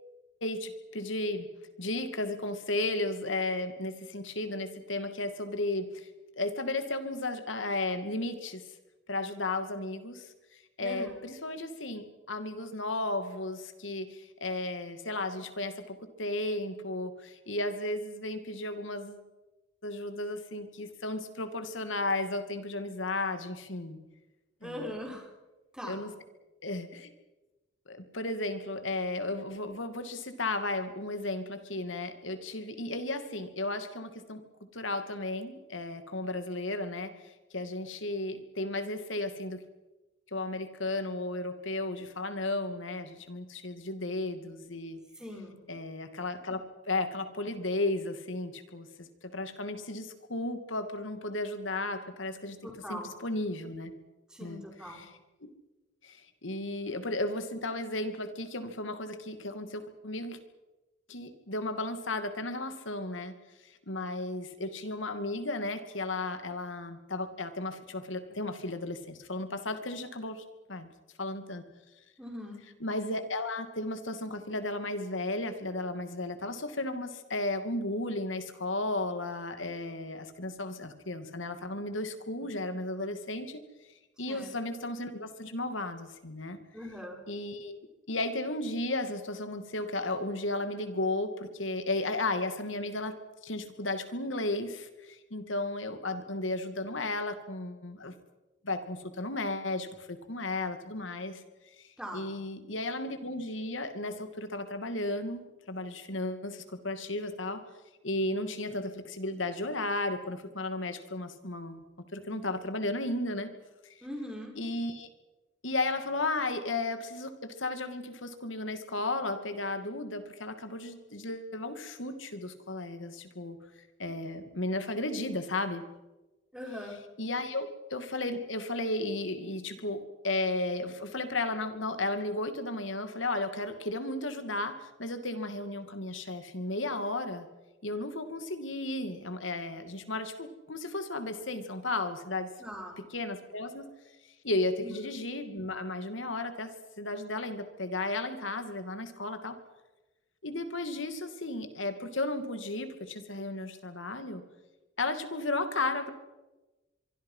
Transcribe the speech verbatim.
E te pedir dicas e conselhos, eh, nesse sentido, nesse tema que é sobre eh, estabelecer alguns aj a eh, limites para ajudar os amigos, eh, Aham. principalmente, assim, amigos novos que, eh, sei lá, a gente conhece há pouco tempo e às vezes vem pedir algumas ajudas, assim, que são desproporcionais ao tempo de amizade, enfim. Eh, Aham. eu não Tá. sei por exemplo, eh, eu vou vou vou te citar, vai, um exemplo aqui, né, eu tive e e assim, eu acho que é uma questão cultural também, eh, como brasileira, né, que a gente tem mais receio, assim, do que o americano ou o europeu de falar não, né, a gente é muito cheio de dedos e, Sim. eh, aquela aquela é, aquela polidez, assim, tipo, você você praticamente se desculpa por não poder ajudar, porque parece que a gente tem que estar sempre Total. disponível, né, Sim, né. total. E eu por eu vou citar um exemplo aqui que é foi uma coisa que que aconteceu comigo que que deu uma balançada até na relação, né. Mas eu tinha uma amiga, né, que ela ela estava ela tem uma fi tinha uma filha tem uma filha adolescente, tô falando no passado porque a gente acabou vai, se falando tanto. Uhum. Mas, eh, ela teve uma situação com a filha dela mais velha, a filha dela mais velha estava sofrendo algumas eh, algum bullying na escola, eh, as crianças estavam a criança, né, ela estava no middle school, já era mais adolescente, e os Certo. amigos estavam sendo bastante malvados, assim, né. Aham. E e aí teve um dia, essa situação aconteceu que a um dia ela me ligou porque eh, ah, e essa minha amiga ela tinha dificuldade com inglês, então eu a andei ajudando ela com vai, consulta no médico, fui com ela, tudo mais. Tá. E e aí ela me ligou um dia, nessa altura eu estava trabalhando, trabalho de finanças corporativas, tal, e não tinha tanta flexibilidade de horário, quando eu fui com ela no médico foi uma s uma uma altura que eu não estava trabalhando ainda, né. Uhum. E e aí ela falou: "Ai, eh, eu preciso eu precisava de alguém que fosse comigo na escola pegar a Duda, porque ela acabou de de levar um chute dos colegas", tipo, eh, a menina foi agredida, sabe. Aham. E aí eu eu falei eu falei e e tipo, eh, eu fa falei pra ela na na ela me ligou oito da manhã, eu falei: "Olha, eu quero queria muito ajudar, mas eu tenho uma reunião com a minha chefe em meia hora e eu não vou conseguir ir". É uma eh, a gente mora, tipo, como se fosse o ABC em São Paulo, cidades Tá. pequenas, próximas, e eu ia ter que Sim. dirigir ma mais de meia hora até a cidade dela, ainda pegar ela em casa, levar na escola, tal. E depois disso, assim, eh, porque eu não pude ir, porque eu tinha essa reunião de trabalho, ela, tipo, virou a cara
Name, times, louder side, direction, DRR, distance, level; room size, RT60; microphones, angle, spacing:
voice 1, 0.4-1.5 1.8-6.1 6.4-8.6 9.1-10.3 10.8-19.2 19.8-24.0 24.6-25.0 25.8-26.1 26.6-27.1 27.9-34.4 34.7-39.6 40.3-45.0 45.7-52.6 52.9-53.9 54.4-55.1 55.4-55.5 56.0-60.4 61.1-63.3 63.9-70.9 71.2-71.6 72.8-83.6 84.2-86.6 87.3-87.8 88.1-93.2 93.4-98.1 98.6-101.4 101.8-101.9 102.1-107.6 108.0-111.8 112.1-113.5 114.6-115.1 115.6-123.6 124.0-125.8 127.2-137.5 137.8-142.5 143.1-143.9 144.4-149.6 150.4-154.4 155.0-156.1, left 2 dB, 90° left, 9 dB, 2.6 m, -34 dB
voice 2, 10.8-11.1 24.6-25.3 25.7-26.0 45.2-45.6 52.6-53.1 54.3-55.0 72.2-72.6 84.3-84.5 86.7-87.2 102.0-102.3 114.0-114.5 126.5-127.0 142.6-143.0 144.8-145.0, left 1 dB, 5° right, 0 dB, 5.1 m, -41 dB
25.0 x 24.0 x 5.7 m, 1.1 s
head